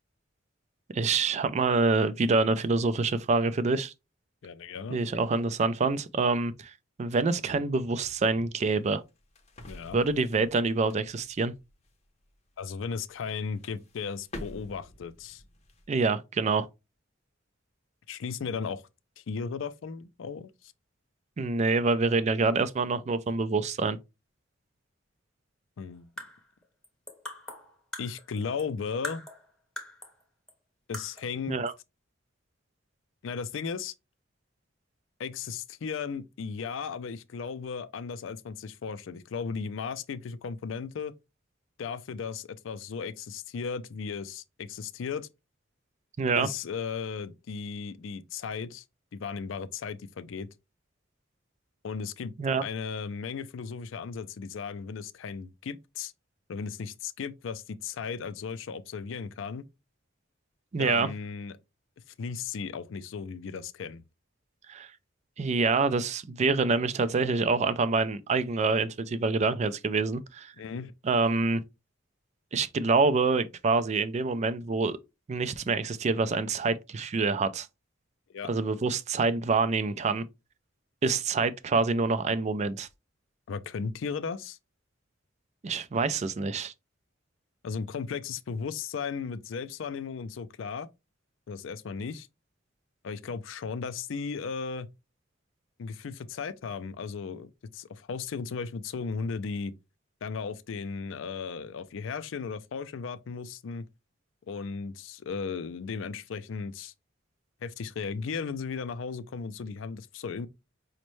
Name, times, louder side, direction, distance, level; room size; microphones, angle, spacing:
voice 1, 0.9-3.9 4.9-6.7 7.0-9.0 9.9-11.5 15.9-16.7 21.4-24.0 31.5-31.7 46.2-46.5 52.4-52.6 60.7-61.1 64.7-64.9 65.4-70.5 71.0-71.6 72.5-75.0 75.3-77.7 78.5-80.2 81.0-82.9 85.6-86.7, right 4 dB, 35° right, 0.3 m, -26 dB
voice 2, 4.4-5.0 9.7-10.0 12.6-15.4 18.1-18.8 19.2-20.7 25.8-26.1 28.0-29.2 30.9-31.6 33.2-33.9 35.2-41.1 41.8-45.3 46.4-48.8 49.1-50.5 51.8-52.3 52.6-56.1 56.5-59.6 60.8-61.6 62.2-64.0 70.6-70.9 78.3-78.5 83.5-84.6 87.6-90.9 91.5-92.3 93.0-94.9 95.8-99.7 100.2-103.9 104.5-106.9 107.6-110.5, left 5 dB, 70° left, 0.4 m, -36 dB
sound 1, 8.0-12.4 13.2-13.3 13.6-16.1, left 1 dB, 35° left, 0.7 m, -48 dB
sound 2, 25.9-28.7 29.0-30.2 30.5-30.6 30.9-31.4, left 1 dB, 5° left, 0.8 m, -42 dB
5.1 x 2.1 x 3.0 m
head